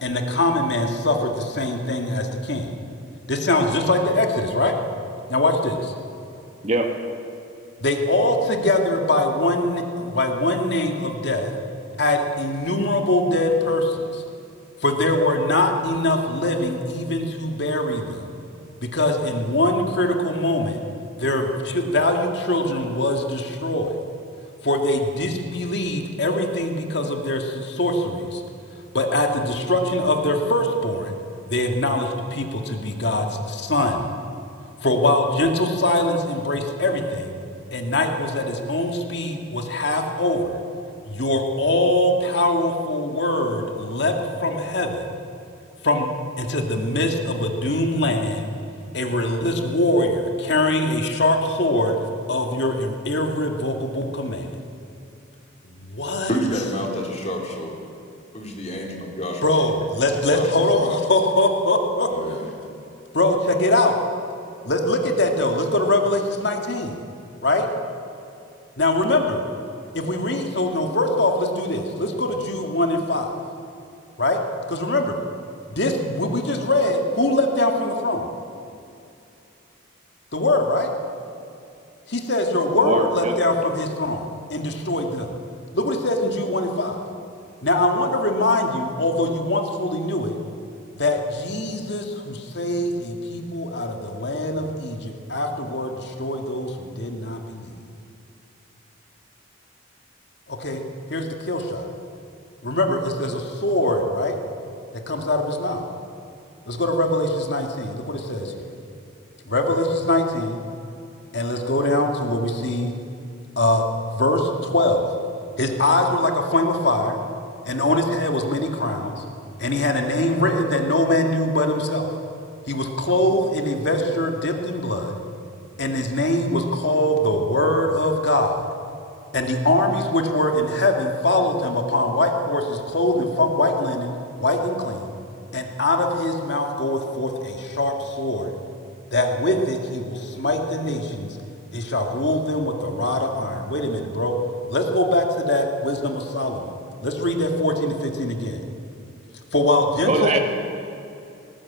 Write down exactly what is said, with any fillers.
and the common man suffered the same thing as the king. This sounds just like the Exodus, right? Now watch this. Yeah. They all together by one by one name of death had innumerable dead persons, for there were not enough living even to bury them, because in one critical moment their valued children was destroyed, for they disbelieved everything because of their sorceries. But at the destruction of their firstborn, they acknowledged the people to be God's son. For while gentle silence embraced everything, and night was at its own speed was half over, your all-powerful word leapt from heaven, from into the midst of a doomed land, a relentless warrior carrying a sharp sword of your irrevocable command. What? Who's mouth that's a sharp sword? Who's the angel of God? Bro, let let hold on. Bro, check it out. Let's look at that though. Let's go to Revelation nineteen, right? Now remember, if we read, so no, first off, let's do this. Let's go to Jude one and five, right? Because remember, this what we just read, who leapt down from the throne? The word, right? He says your word leapt down from his throne and destroyed them. Look what it says in Jude one and five. Now I want to remind you, although you once fully knew it, that Jesus, who saved a people out of the land of Egypt, afterward destroyed those who did not believe. Okay, here's the kill shot. Remember, it says a sword, right, that comes out of his mouth. Let's go to Revelation nineteen. Look what it says here. Revelation nineteen, and let's go down to where we see uh, verse twelve. His eyes were like a flame of fire, and on his head was many crowns, and he had a name written that no man knew but himself. He was clothed in a vesture dipped in blood, and his name was called the Word of God. And the armies which were in heaven followed him upon white horses, clothed in white linen, white and clean. And out of his mouth goeth forth a sharp sword, that with it he will smite the nations, and shall rule them with a rod of iron. Wait a minute, bro. Let's go back to that Wisdom of Solomon. Let's read that fourteen and fifteen again. For while gentle...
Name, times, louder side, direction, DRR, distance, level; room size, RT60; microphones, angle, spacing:
voice 1, 0.0-2.7 3.3-4.8 5.3-5.9 7.8-11.5 12.0-14.2 14.8-18.3 18.8-20.8 21.2-24.0 24.6-28.4 28.9-31.1 31.5-34.1 34.8-37.4 37.7-40.6 41.1-44.1 44.4-45.1 45.8-48.5 48.9-52.0 52.3-54.5 55.7-56.4 59.4-62.1 63.1-64.0 64.6-67.0 67.4-67.7 68.8-69.4 69.9-73.4 74.2-74.4 74.7-75.2 75.8-78.3 80.3-80.9 82.1-85.3 85.7-87.0 87.6-90.4 91.0-97.7 100.5-101.9 102.6-104.3 105.1-105.8 106.7-108.7 109.5-110.6 111.3-112.9 113.6-113.9 114.1-115.1 115.6-117.2 117.6-119.2 119.6-122.1 122.7-125.1 125.8-128.7 129.3-134.1 134.4-135.1 135.5-138.5 139.1-141.4 141.7-144.3 144.7-146.7 147.0-148.6 149.5-150.4, left 1 dB, 60° left, 4 dB, 2.1 m, -22 dB
voice 2, 6.6-7.1 82.7-83.4 150.0-150.4, right 2 dB, 35° right, 5 dB, 2.0 m, -22 dB
voice 3, 56.3-57.8 58.3-59.4 60.3-60.5 60.7-61.0 62.1-62.5, equal, 35° left, 1 dB, 3.3 m, -28 dB
19.5 x 19.0 x 8.7 m, 2.6 s
head